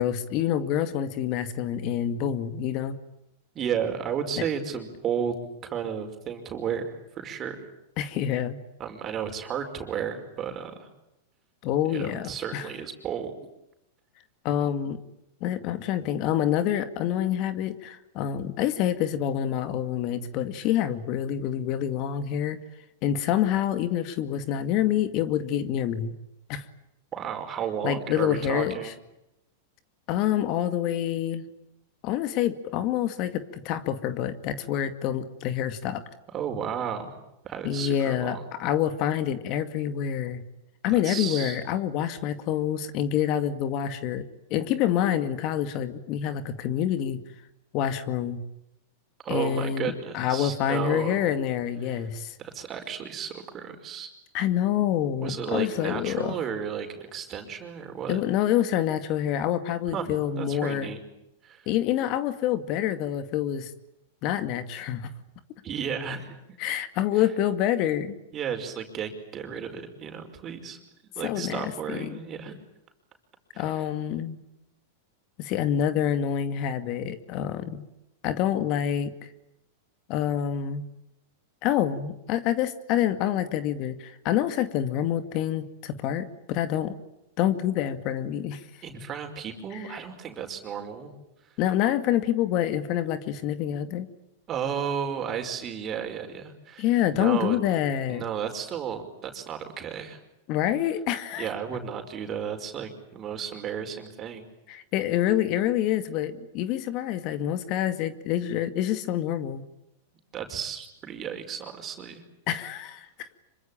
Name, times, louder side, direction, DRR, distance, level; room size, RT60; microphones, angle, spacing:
voice 1, 0.0-3.0 4.4-4.5 8.0-8.6 11.6-12.7 14.4-15.0 15.4-22.6 23.0-26.1 26.5-26.6 27.8-28.9 30.1-31.4 32.0-36.0 37.6-40.4 40.8-44.2 44.5-47.2 47.7-48.4 49.3-52.4 54.3-56.4 58.1-60.9 61.7-63.7 64.2-65.1 66.6-68.2 71.2-72.2 73.6-74.4 75.4-77.9 78.2-79.3 80.1-80.9 81.6-86.9 87.4-88.6 89.7-89.9 91.6-94.1 96.8-98.2 100.5-101.5 104.7-109.6 112.5-113.4, left 10 dB, 50° left, 11 dB, 2.2 m, -27 dB
voice 2, 3.6-5.4 5.6-7.6 8.8-10.9 11.9-13.3 27.1-28.9 36.3-37.2 37.4-38.4 41.0-41.6 49.2-51.4 51.8-52.0 52.4-54.1 55.2-58.2 59.9-61.0 61.4-61.7 65.6-66.4 67.1-67.2 68.3-70.8 71.2-72.6 73.5-73.6 88.8-91.1 94.5-96.9 97.1-97.6 98.1-100.2 101.4-104.4 110.3-112.2, right 8 dB, 30° right, 5 dB, 5.2 m, -33 dB
26.5 x 24.5 x 9.0 m, 0.85 s
hypercardioid pair, 120°, 0 cm